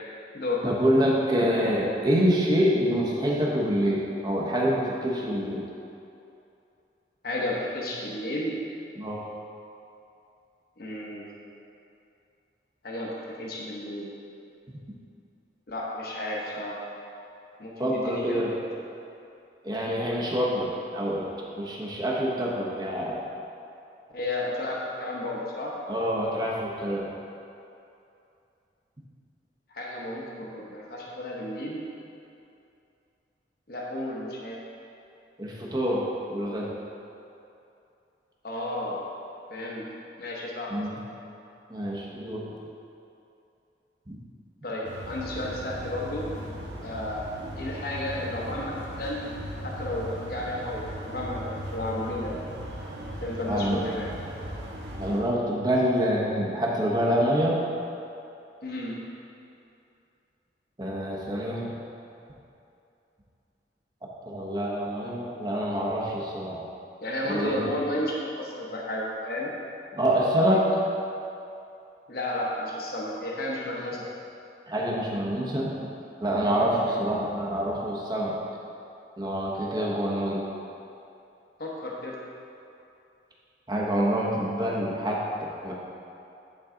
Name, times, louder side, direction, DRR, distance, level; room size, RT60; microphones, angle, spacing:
voice 1, 0.6-5.7 9.0-9.2 17.8-18.5 19.6-21.3 21.6-23.2 25.9-27.1 35.4-36.7 40.7-41.0 41.7-42.5 44.1-44.2 53.5-53.8 55.0-57.6 60.8-61.7 64.3-66.6 67.2-67.7 70.0-70.8 74.7-75.9 76.2-78.4 79.2-80.4 83.7-85.7, equal, 25° right, -3 dB, 0.8 m, -26 dB
voice 2, 7.2-8.6 10.8-11.3 12.8-13.1 13.4-14.1 15.7-16.8 17.6-18.4 24.1-25.7 29.7-31.8 33.7-34.6 38.4-39.0 39.5-39.9 40.2-41.0 44.6-46.3 46.8-47.3 47.5-49.3 49.6-52.4 53.2-54.1 58.6-59.0 67.0-69.5 72.1-74.0 76.8-77.0 81.6-82.1, left 1 dB, 55° left, -3 dB, 0.9 m, -32 dB
sound 1, 44.8-55.2, equal, 90° right, 0.9 m, -38 dB
9.8 x 3.9 x 3.7 m, 2.7 s
head